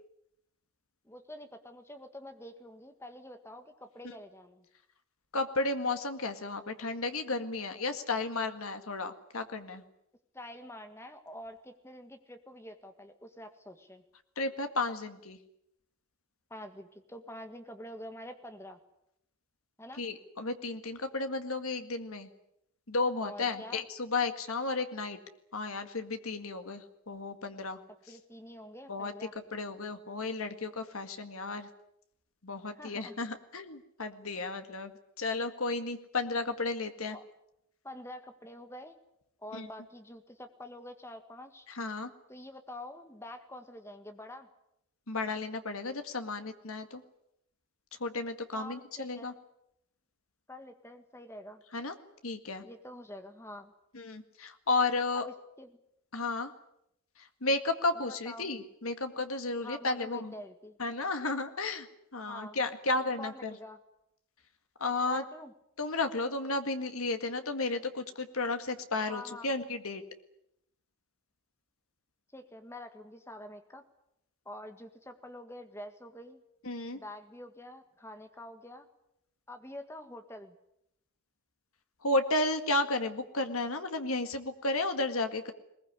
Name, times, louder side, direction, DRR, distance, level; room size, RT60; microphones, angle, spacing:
voice 1, 1.1-4.7 10.3-14.0 16.5-18.8 19.8-20.0 23.2-23.9 28.1-29.3 32.7-33.2 37.1-37.2 37.8-38.9 39.4-41.7 42.3-44.5 48.5-49.3 50.5-51.6 52.6-53.7 55.1-55.8 58.0-58.5 59.6-60.8 62.3-62.6 62.9-63.8 65.0-65.5 69.1-69.5 72.3-73.8 74.5-76.4 76.9-78.9 79.5-80.6, left 1 dB, 10° left, 7 dB, 1.7 m, -47 dB
voice 2, 5.3-9.8 14.4-15.4 20.0-22.3 22.9-25.2 25.5-27.8 28.9-29.1 29.5-31.7 32.4-34.9 35.2-37.2 39.5-39.7 41.7-42.1 45.1-47.0 48.0-49.3 51.7-52.0 52.2-52.6 53.9-55.2 56.1-56.5 57.2-60.3 60.8-61.9 62.1-63.6 64.8-65.2 65.8-70.0 76.6-77.0 82.0-85.5, left 3 dB, 80° left, 8 dB, 1.9 m, -33 dB
21.0 x 20.0 x 9.6 m, 0.80 s
head